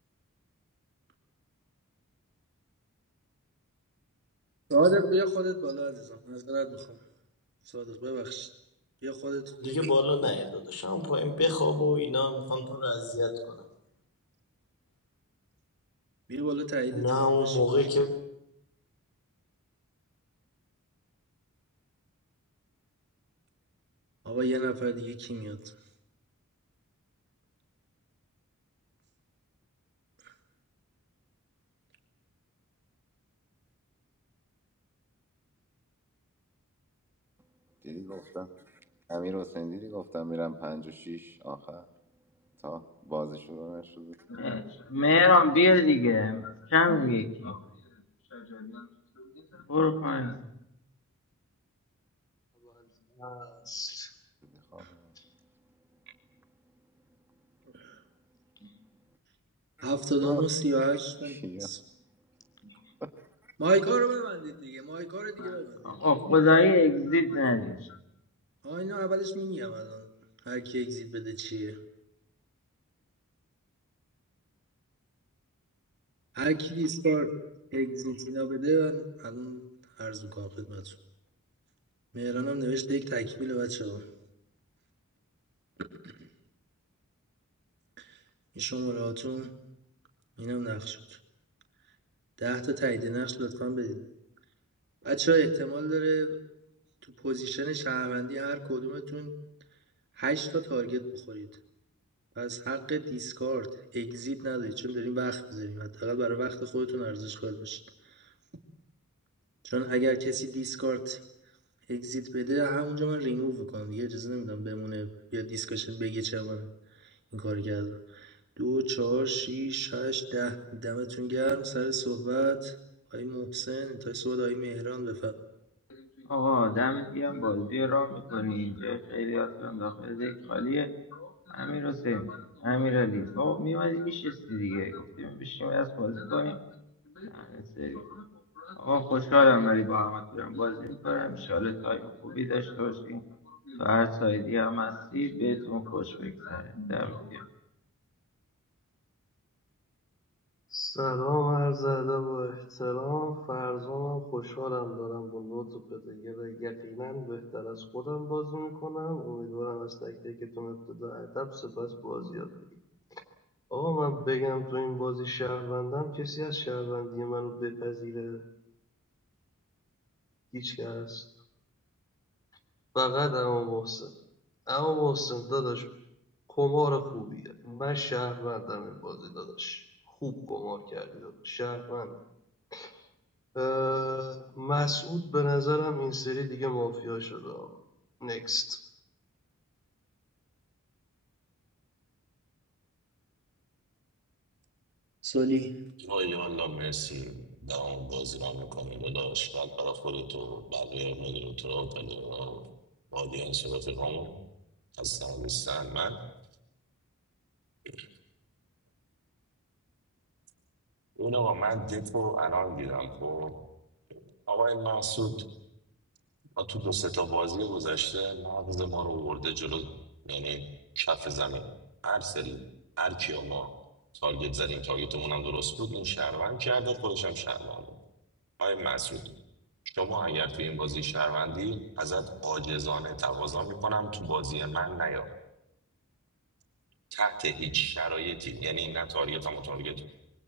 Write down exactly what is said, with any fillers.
صادق بیا خودت بالا عزیزم، نظرت میخوام. صادق ببخشید، بیا خودت. دیگه بالا نیا داداش، هم پایین بخواب و اینا میخوام تو رو اذیت کنم. بیا بالا تایید. نه اون موقعی که آقا یه نفر دیگه کی میاد؟ دیدی گفتم امیر حسین، دیدی گفتم میرم پنج و شیش آخر تا بازی شده نشده. مهران بیا دیگه، کم یکی برو پایین. هفتاد و سی و هشت. مایکا رو ببندید دیگه، مایکا رو دیگه ببندید. آه خدایی اگزیت ندید. آه اینو اولش میگم الان هر کی اگزیت بده چیه. هر کی دیسکارد اگزیت اینا بده الان عرض میکنم خدمتتون. مهران هم نوشت یک تکمیل بچه ها. این شمارهاتون، اینم نقشات. ده تا تایید نقش لطفا بدید بچه ها. احتمال داره تو پوزیشن شهروندی هر کدومتون هشت تا تارگت بخورید، پس حق دیسکارد اگزیت ندارید چون داریم وقت میذاریم. حداقل برای وقت خودتون ارزش قائل باشید، چون اگر کسی دیسکارد اگزیت بده همونجا من ریموو میکنم دیگه، اجازه نمیدم بمونه بیا دیسکشن بگه چه من این کار کردم. دو چهار شیش هشت ده. دمتون گرم. سر صحبت آقای محسن، انتهای صحبت آقای مهران. بفرم. آقا دمت گرم بازی را میکنی اینجا، خیلی هاتون داخل دک خالیه. امیر حسین، امیر علی بابا میومدی میشستی دیگه، گفتیم بشیم از بازی کنیم. آقا خوشحالم ولی با همه تورم بازی میکنم. انشالله تایم خوبی داشته باشیم، تو هر سایدی هم هستید بهتون خوش بگذره. دمت گرم. سلام عرض ادب و احترام. فرزانم، خوشحالم دارم با نوت و پدگر یقینا بهتر از خودم بازی میکنم. امیدوارم از تک تکتون ابتدا ادب سپس بازی یاد بگیرم. آقا من بگم تو این بازی شهروندم، کسی از شهروندی منو بپذیره؟ هیچ کس؟ فقط اما محسن. اما محسن داداش قمار خوبیه، من شهروندم این بازی داداش، خوب قمار کردی داداش، شهروندم. مسعود به نظرم این سری دیگه مافیا شده. نکست. سولی آقای والا مرسی دام بازی را میکنه داداش. بعد برای خودت و بقیه مدیراتورا و پلیرها آدینس و رفیقامون هستن نیستن. من اون آقا من دکو الان دیدم. خب آقای محسود تو دو سه تا بازی گذشته مغز ما رو ورده جلو، یعنی کف زمین. هر سری هر کیا ما تارگت زدیم تارگتمون هم درست بود، این شهروند کرده، خودش هم شهروند. آقای مسعود شما اگر تو این بازی شهروندی ازت عاجزانه تقاضا میکنم تو بازی من نیا تحت هیچ شرایطی، یعنی نه تارگت هم تارگت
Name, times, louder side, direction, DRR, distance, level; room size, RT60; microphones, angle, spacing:
voice 1, 4.7-6.0 6.3-7.0 7.7-8.5 9.0-9.9 16.3-17.8 24.2-25.6 54.8-54.9 57.7-58.0 59.8-61.8 63.6-65.9 68.6-70.1 70.5-71.8 76.4-77.4 77.7-79.6 80.0-80.9 82.1-84.0 88.5-89.5 90.4-91.2 92.4-94.0 95.0-96.4 97.2-99.3 100.2-101.5 102.4-103.7 103.9-107.8 109.6-111.2 111.9-116.7 117.3-122.7 123.1-125.3 195.2-195.7, right 2 dB, 50° right, 5 dB, 2.9 m, -31 dB
voice 2, 9.6-13.3 16.9-18.1, left 2 dB, 85° left, 10 dB, 3.9 m, -27 dB
voice 3, 37.8-38.5 39.1-41.9 42.6-44.1 54.7-55.0 60.2-60.4 61.2-61.7 63.0-63.1, right 1 dB, 10° right, 7 dB, 1.6 m, -37 dB
voice 4, 44.9-47.6 48.3-48.9 49.2-49.3 49.7-50.4 65.4-65.6 65.8-67.8 126.3-136.6 137.2-138.2 138.6-143.2 143.7-147.5, left 3 dB, 65° left, 7 dB, 2.5 m, -27 dB
voice 5, 53.2-54.1 58.6-58.7 62.6-62.7 150.7-162.5 163.7-168.4 170.5-171.2 172.9-174.1 174.7-175.8 176.6-179.8 180.2-182.1 182.7-182.9 183.5-187.7 188.2-188.8, left 1 dB, 15° left, 10 dB, 3.3 m, -32 dB
voice 6, 196.0-202.6 203.1-204.3 205.0-206.2 208.0-208.1 211.2-213.5 214.5-215.3 216.6-219.9 220.3-220.6 221.0-221.7 222.0-222.6 223.0-223.7 224.2-227.9 228.6-229.2 229.9-235.3 237.1-240.0, right 4 dB, 80° right, 4 dB, 3.4 m, -31 dB
25.5 x 24.0 x 7.6 m, 0.80 s
head